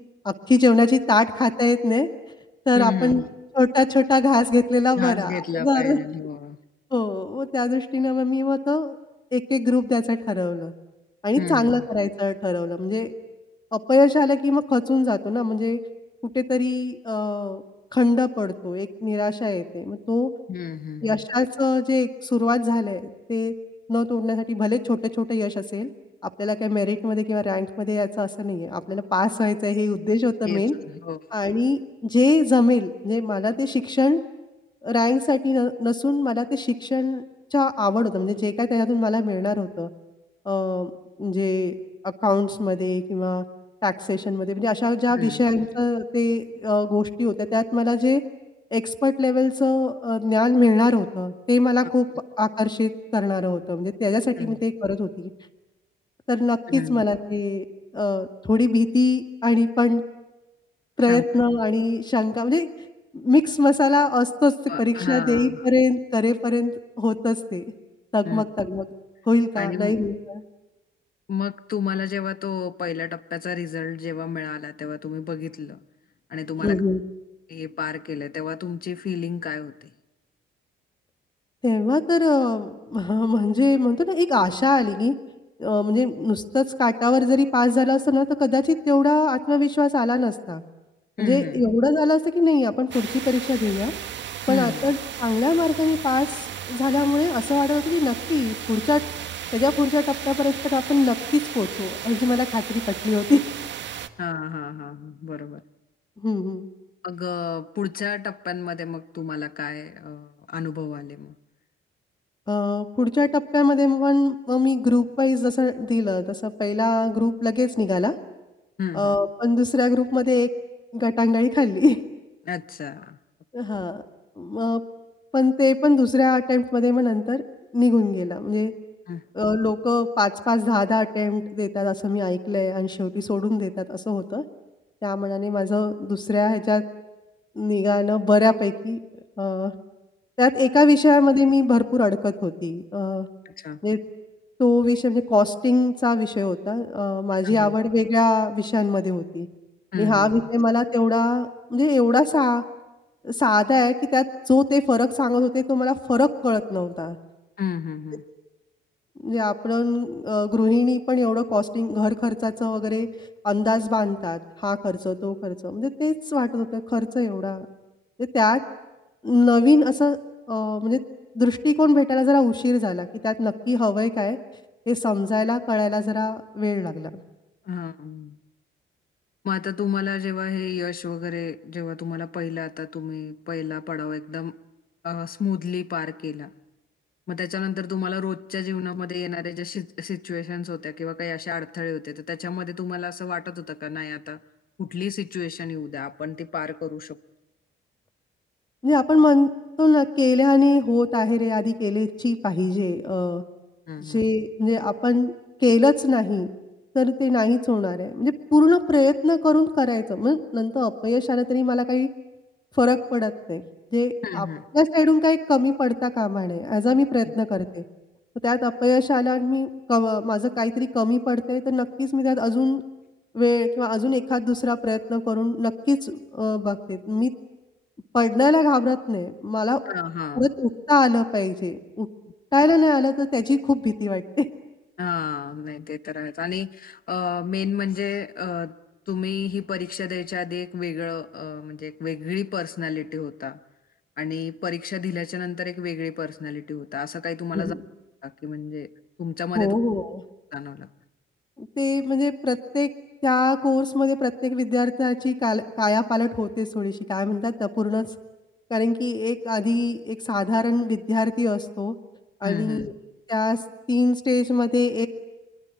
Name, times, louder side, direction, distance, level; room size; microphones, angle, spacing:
voice 1, 0.2-2.1 2.7-3.2 3.5-6.0 6.9-9.0 9.3-10.7 11.2-13.1 13.7-15.8 16.3-17.6 17.9-20.3 21.0-23.5 23.9-25.9 26.4-30.7 31.3-34.2 34.8-37.2 37.5-39.9 40.5-40.9 41.2-41.7 42.0-43.4 43.8-48.2 48.7-52.1 52.4-55.3 56.3-57.7 57.9-60.0 61.0-62.7 63.1-64.5 64.8-67.6 68.1-68.9 69.3-70.4 76.6-77.0 81.6-85.1 85.6-90.6 91.2-93.9 94.5-96.3 96.7-99.0 99.5-103.4 106.2-106.7 112.5-118.1 118.9-120.5 120.9-122.0 123.5-124.0 124.4-124.8 125.3-127.4 127.7-128.7 129.4-134.4 135.0-136.8 137.6-139.0 139.4-139.7 140.4-143.3 143.8-144.0 144.6-149.5 150.0-152.6 153.2-157.2 159.2-163.1 163.4-167.7 168.3-168.6 169.2-170.2 170.5-171.0 171.3-174.4 174.9-177.2 198.8-199.5 199.8-203.4 204.0-205.3 205.6-206.5 206.9-212.1 212.8-213.6 213.9-214.5 214.7-217.8 218.4-222.8 223.3-227.3 228.1-229.8 230.4-232.1 232.5-234.5 247.5-247.8 249.5-250.2 251.6-252.9 253.2-258.1 258.7-261.9 262.4-262.9 263.3-263.6 263.9-265.1, left 3 dB, 20° left, 2.2 m, -22 dB
voice 2, 2.7-3.3 4.9-6.6 11.4-11.9 20.5-21.2 30.4-31.2 45.1-45.4 54.4-54.6 56.7-57.0 61.0-61.4 64.7-65.7 68.2-68.5 69.6-69.9 71.3-75.8 76.3-76.8 77.5-79.9 91.2-91.6 94.5-94.9 104.2-105.6 107.0-111.3 118.8-119.2 122.4-123.2 129.1-129.2 143.4-143.8 147.4-147.8 149.9-150.5 157.6-158.2 177.7-178.4 179.4-184.6 185.0-186.5 187.3-194.4 194.8-197.2 203.9-204.3 214.2-214.6 217.2-217.3 229.9-230.5 235.0-238.7 239.1-243.6 244.2-247.7 248.2-248.9 249.2-249.7 250.5-250.9 262.4-262.9, left 8 dB, 45° left, 1.1 m, -30 dB
sound 1, 92.9-104.1, right 10 dB, 65° right, 1.6 m, -34 dB
24.5 x 23.5 x 9.7 m
cardioid pair, 90°, 20 cm